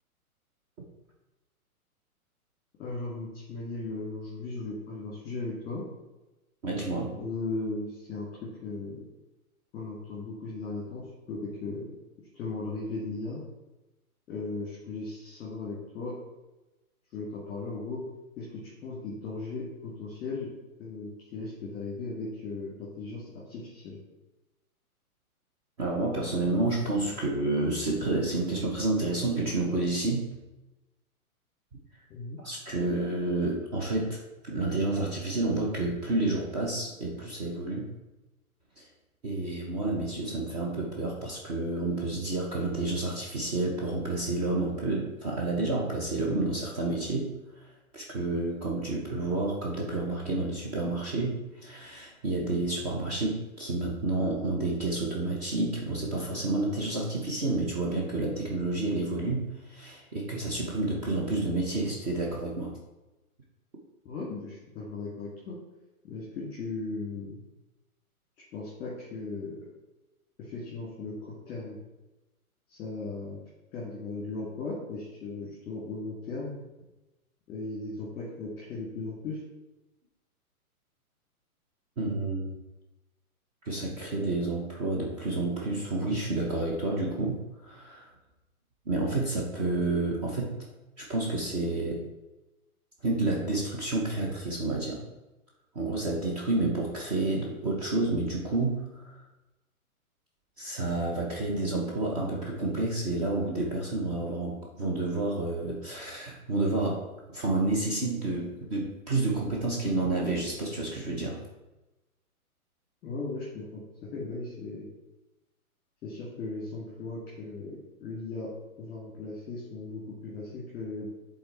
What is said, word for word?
Alors, mon petit Maniel, euh, aujourd'hui, je voulais parler d'un sujet avec toi. Ouais, dis-moi. Euh, c'est un truc euh, qu'on entend beaucoup ces derniers temps, surtout avec euh, justement l'arrivée de l'I A. Euh, je voulais savoir avec toi, je voulais t'en parler en gros, qu'est-ce que tu penses des dangers potentiels euh, qui risquent d'arriver avec euh, l'intelligence artificielle? Alors moi, personnellement, je pense que c'est très- c'est une question très intéressante que tu nous poses ici, Mhm. parce que, en fait, l'intelligence artificielle, on voit que plus les jours passent et plus ça évolue. Et moi, à mes yeux, ça me fait un peu peur parce que on peut se dire que l'intelligence artificielle peut remplacer l'homme, on peut, enfin, elle a déjà remplacé l'homme dans certains métiers, puisque, comme tu peux le voir, comme tu as pu le remarquer dans les supermarchés, il y a des supermarchés qui maintenant ont des caisses automatiques. Bon, c'est pas forcément l'intelligence artificielle, mais tu vois bien que la technologie, elle évolue et que ça supprime de plus en plus de métiers, si tu es d'accord avec moi. Ouais, bah, je suis totalement d'accord avec toi. Mais est-ce que tu tu penses pas que effectivement sur le court terme, ça va faire perdre de l'emploi, mais sur, justement au long terme, euh, il y a des emplois qui vont être créés de plus en plus? Mhm. Que ça crée des emplois de plus en plus, oui, je suis d'accord avec toi, du coup. Mais en fait, ça peut. En fait, je pense que c'est de la destruction créatrice, on va dire. En gros, ça détruit, mais pour créer d- autre chose, mais du coup, ça va créer des emplois un peu plus complexes et là où des personnes vont avoir, vont devoir, euh, vont devoir, enfin, nécessitent de, de plus de compétences qu'ils n'en avaient. Je sais pas si tu vois ce que je veux dire. Ouais, ouais, je comprends tout à fait. Bah oui, c'est, c'est sûr que les emplois que l'I A va remplacer sont beaucoup plus faciles que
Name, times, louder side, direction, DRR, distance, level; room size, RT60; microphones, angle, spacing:
voice 1, 2.8-5.8 7.2-9.0 9.7-11.9 12.3-13.4 14.3-16.2 17.1-18.0 18.4-18.5 18.8-20.5 20.8-24.0 32.1-32.4 64.0-65.6 66.0-67.4 68.5-69.6 70.4-71.8 72.7-73.4 73.7-76.6 77.5-79.4 113.0-113.8 114.1-114.9 116.0-118.5 118.8-121.1, left 3 dB, 20° left, -5 dB, 1.7 m, -37 dB
voice 2, 6.6-7.2 25.8-30.3 32.4-37.9 38.8-38.9 39.2-62.7 82.0-82.5 83.6-88.1 88.9-90.6 91.0-92.0 93.0-95.0 95.7-99.2 100.6-107.1 107.3-111.4, right 2 dB, 25° right, -3 dB, 0.9 m, -30 dB
7.7 x 3.8 x 4.2 m, 1.0 s
hypercardioid pair, 145°, 44 cm